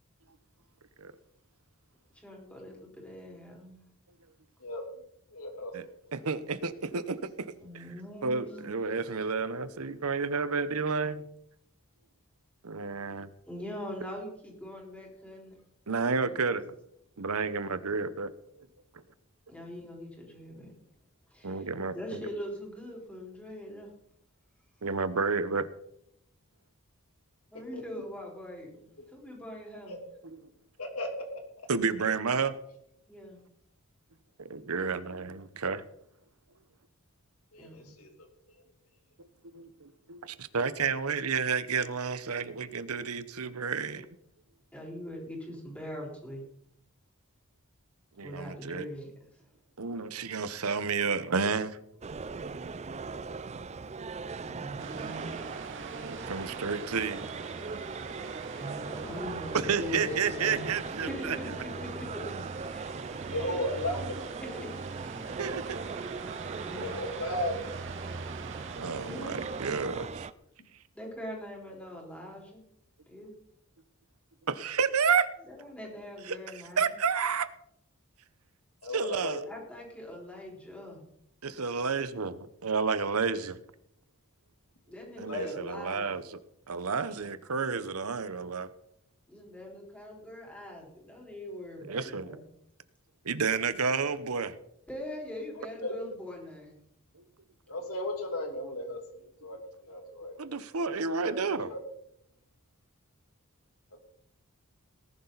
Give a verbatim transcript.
Chunk a little bit of hair. Well, you asked me last night. I said, you growing your hair back, D-Lane? Yeah. You don't know. You keep going back cutting it. Nah, I ain't gonna cut it. But I ain't get my dread back. No, you ain't gonna get your dread back. I'm gonna get my that shit look too good for them dread, though. Get my braid back. What you do about braid? Who be buying your hair? Who be bringing my hair? Yeah. Girl, name, okay. I can't wait to get along so we can do these two braids. Yeah, you ready to get you some barrel twist. You know, mm, she gonna sew me up, man. Come straight to you. Oh my gosh. That girl name ain't no Elijah, dude. That ain't that damn girl name. Chill out. I think it's Elijah. It's Elijah. Yeah, like Elijah. That nigga said Elijah. Elijah is crazy though, I ain't gonna lie. You damn near call girl Isaac. Don't even worry about yes, it. You damn near call her boy. Yeah, yeah, you got a little boy name. I'm saying, what's your name? I'm gonna let her say it so I can pronounce it right. What the fuck? He right there.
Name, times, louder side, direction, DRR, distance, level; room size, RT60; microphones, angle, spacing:
voice 1, 2.1-3.7 7.6-8.7 13.5-15.5 16.2-16.6 19.5-20.7 21.3-21.7 21.9-23.9 27.5-30.0 33.1-33.4 37.6-37.9 44.7-46.4 48.2-49.1 54.4-55.3 58.5-60.7 61.0-62.3 62.7-63.0 63.3-63.5 64.4-64.7 65.0-65.4 66.2-67.0 69.0-69.3 70.9-72.6 73.1-73.3 75.5-76.9 79.5-81.0 84.9-86.1 89.3-92.4 94.9-96.8, equal, 5° left, -2 dB, 4.7 m, -42 dB
voice 2, 5.3-6.2 27.7-27.8 29.0-29.1 29.9-30.0 30.8-31.1 37.5-38.3 63.3-64.1 66.8-67.6 78.8-79.5 85.2-85.5 95.6-96.0 97.7-101.8 103.9-104.0, left 1 dB, 85° left, 3 dB, 3.0 m, -36 dB
voice 3, 6.1-7.8 8.2-11.2 12.6-13.3 15.9-16.7 17.2-18.3 21.4-22.2 24.8-25.7 31.7-32.6 34.4-35.8 39.4-44.1 48.2-48.9 49.8-51.8 56.0-57.3 59.5-61.4 65.4-65.8 68.7-70.3 74.5-75.3 76.3-76.4 76.8-77.5 78.9-79.4 81.4-83.6 85.2-86.4 86.7-88.7 91.9-92.4 93.2-94.6 100.4-101.7, right 5 dB, 80° right, 14 dB, 0.9 m, -31 dB
sound 1, 52.0-70.3, right 4 dB, 30° right, 0.5 m, -39 dB
sound 2, 54.8-69.8, right 6 dB, 55° right, 1.1 m, -47 dB
19.0 x 11.0 x 4.1 m, 0.74 s
head